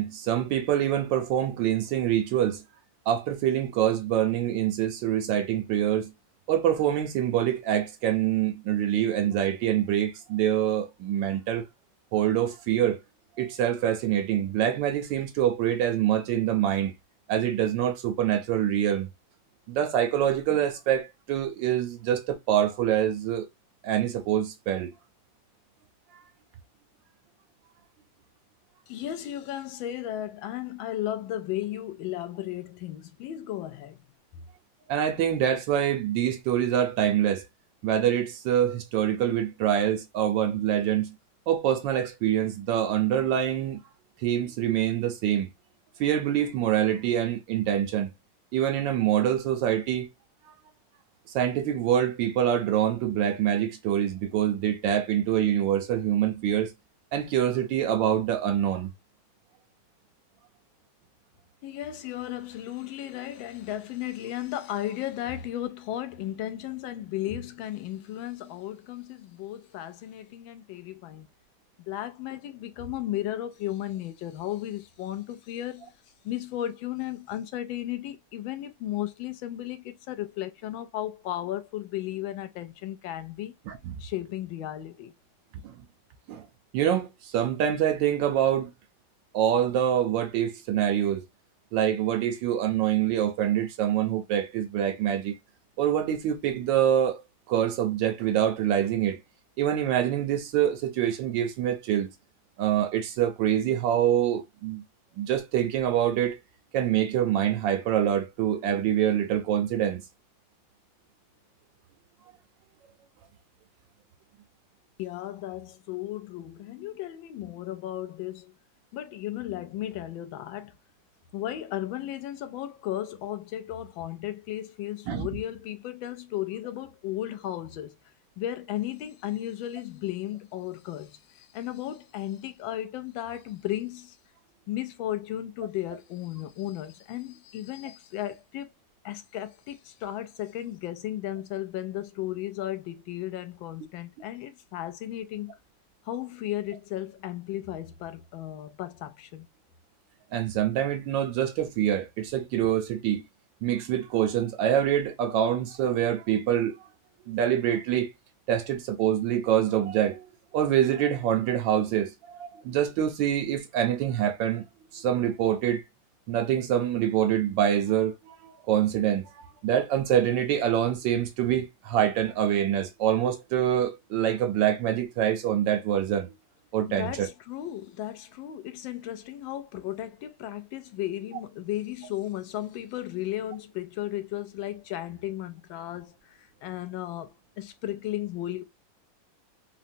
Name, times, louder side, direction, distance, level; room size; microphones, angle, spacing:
voice 1, 0.0-2.6 3.1-6.1 6.5-11.7 12.1-13.0 13.4-16.9 17.3-19.1 19.7-23.5 23.8-24.9 26.1-26.2 34.9-37.4 37.8-41.1 41.5-43.8 44.2-45.5 46.0-48.1 48.5-50.1 51.3-56.7 57.1-58.9 83.7-84.0 85.6-85.8 86.3-86.5 86.7-88.7 89.3-91.2 91.7-95.3 95.8-97.2 97.5-99.2 99.6-102.1 102.6-104.8 105.2-106.4 106.7-110.0 125.1-125.3 150.3-153.2 153.6-156.8 157.3-158.1 158.5-160.3 160.5-164.6 164.9-165.8 166.3-176.3 176.7-177.3, right 10 dB, 75° right, 1.2 m, -25 dB
voice 2, 28.9-34.0 61.6-71.3 71.9-75.9 76.2-83.5 84.0-85.1 115.0-118.5 118.9-120.8 121.3-128.0 128.4-134.2 134.7-138.7 139.0-145.5 146.0-149.5 176.9-188.6, left 13 dB, 90° left, 1.4 m, -35 dB
3.9 x 2.1 x 2.6 m
omnidirectional pair, 2.1 m